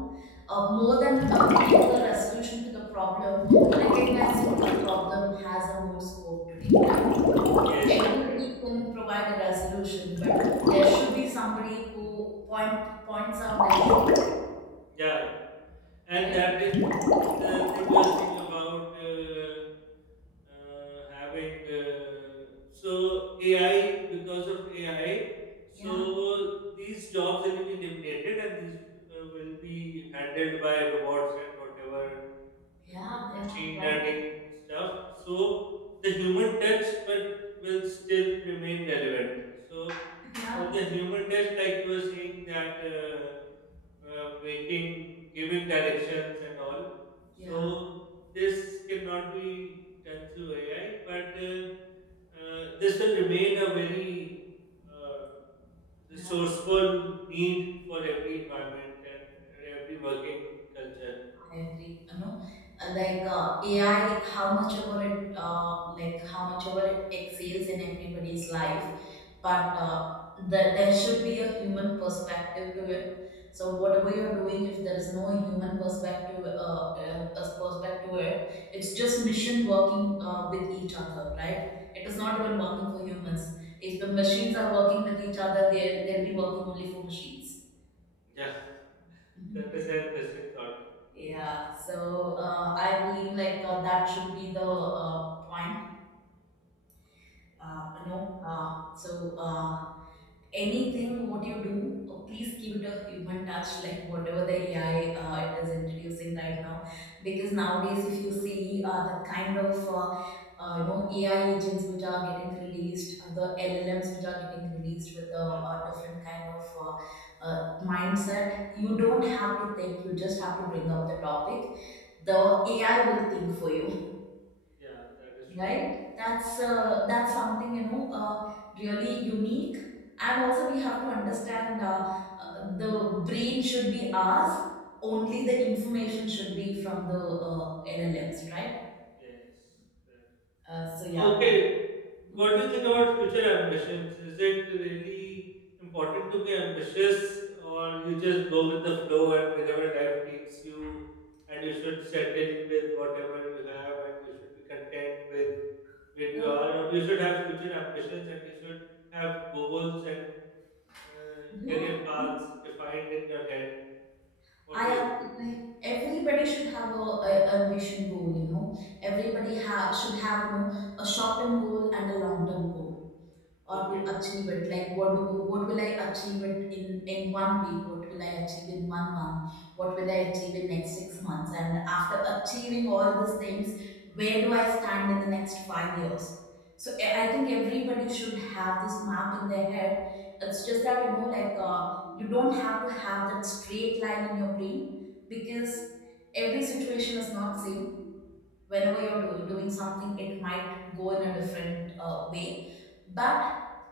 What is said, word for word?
uh, more than uh, giving a resolution to the problem, recognizing the problem has a more scope to be there. Yes. Anybody can provide a resolution, but there should be somebody who point points out the issue, Yeah, and right? that is the interesting about uh, uh, having uh, so A I, because of A I, Yeah. so these jobs will be eliminated and these uh, will be handled by robots and whatever Yeah, yeah, machine right. learning stuff. So the human touch but will still remain relevant. So for Yeah, the human touch, like you were saying that uh, uh, making, giving directions and all. yeah, So this cannot be done through A I, but uh, uh, this will remain a very uh, yeah. resourceful need for every environment and every working culture. I agree. You know, Uh, like uh, A I, how much ever it, uh, like how much ever it excels in everybody's life, but uh, the, there should be a human perspective to it. So whatever you're doing, if there is no human perspective, uh, uh, a perspective to it, it's just mission working uh, with each other, right? It is not even working for humans. If the machines are working with each other, they they'll be working only for machines. Yeah, that is an interesting thought. Yeah, so uh, I believe like uh, that should be the uh, point. Uh, you know, uh, so uh, anything what you do, uh, please give it a human touch, like whatever the A I uh, it is introducing right now. Because nowadays, if you see uh, the kind of uh, uh, you know A I agents which are getting released, uh, the L L Ms which are getting released with a, Yeah, uh different kind of uh, uh, mindset, you don't have to think. You just have to bring up the topic. The A I will think for you, yeah, that is true. right? That's uh, that's something, you know uh, really unique. And also we have to understand, uh, uh, the brain should be ours, only the information should be from the uh, L L Ms, right? Yes. Right. Uh, so yeah. Okay, what do you think about future ambitions? Is it really important to be ambitious, or you just go with the flow and wherever life takes you, and you should settle with whatever you have, and you should be content with where you uh, are, or you should have future ambitions and you should have goals and uh, career yeah, paths defined in your head? What do I you think? agree. Like everybody should have a, a ambition goal. You know, everybody ha- should have, you know a short term goal and a long term goal, or to Okay. achieve it. Like what do what will I achieve it in in one week? What will I achieve in one month? What will I achieve in next six months? And after achieving all these things, where do I stand in the next five years? So I I think everybody should have this map in their head. It's just that, you know, like uh, you don't have to have that straight line in your brain, because every situation is not same. Whenever you're do- doing something, it might go in a different uh, way, but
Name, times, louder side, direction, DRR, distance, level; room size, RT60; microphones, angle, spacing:
voice 1, 0.0-3.4 3.7-7.0 7.9-14.1 16.1-16.4 25.7-26.0 32.9-34.0 39.9-40.7 47.4-47.7 56.1-56.4 61.4-73.1 73.6-81.6 81.9-83.4 83.8-87.4 89.4-89.7 91.1-95.8 97.6-99.8 100.5-122.0 122.3-124.0 125.5-129.8 130.2-134.6 135.0-138.8 140.7-141.3 142.3-142.4 150.8-150.9 156.3-156.5 160.9-161.0 161.5-161.9 162.2-162.3 164.7-173.0 173.7-186.3 186.8-190.1 190.4-194.8 195.3-195.8 196.3-198.1 198.7-202.8 203.1-203.5, equal, ahead, -7 dB, 0.6 m, -30 dB
Bubbles In Water, 1.1-2.1 3.4-4.9 6.6-8.1 10.2-11.0 13.5-14.2 16.7-18.4, left 3 dB, 80° left, 0.3 m, -22 dB
voice 2, 7.7-8.3 15.0-15.4 16.1-16.7 17.4-19.6 20.5-22.5 22.8-25.2 25.8-26.5 26.8-28.7 29.1-32.2 33.3-34.3 34.7-34.9 35.3-35.5 36.0-37.2 37.6-39.3 39.7-40.0 40.5-43.3 44.0-46.9 47.5-47.9 48.3-49.7 50.0-51.7 52.3-54.3 54.9-55.3 56.1-57.6 57.9-60.5 60.7-61.1 88.3-88.6 89.5-90.7 115.5-115.6 124.8-125.4 139.2-139.4 141.1-141.7 142.3-145.4 145.8-151.0 151.5-154.3 154.7-155.5 156.1-158.8 159.1-160.3 161.0-162.3 162.6-163.7 164.7-165.0 173.7-173.8, right 3 dB, 40° right, -5 dB, 0.7 m, -30 dB
4.4 x 2.0 x 2.4 m, 1.2 s
head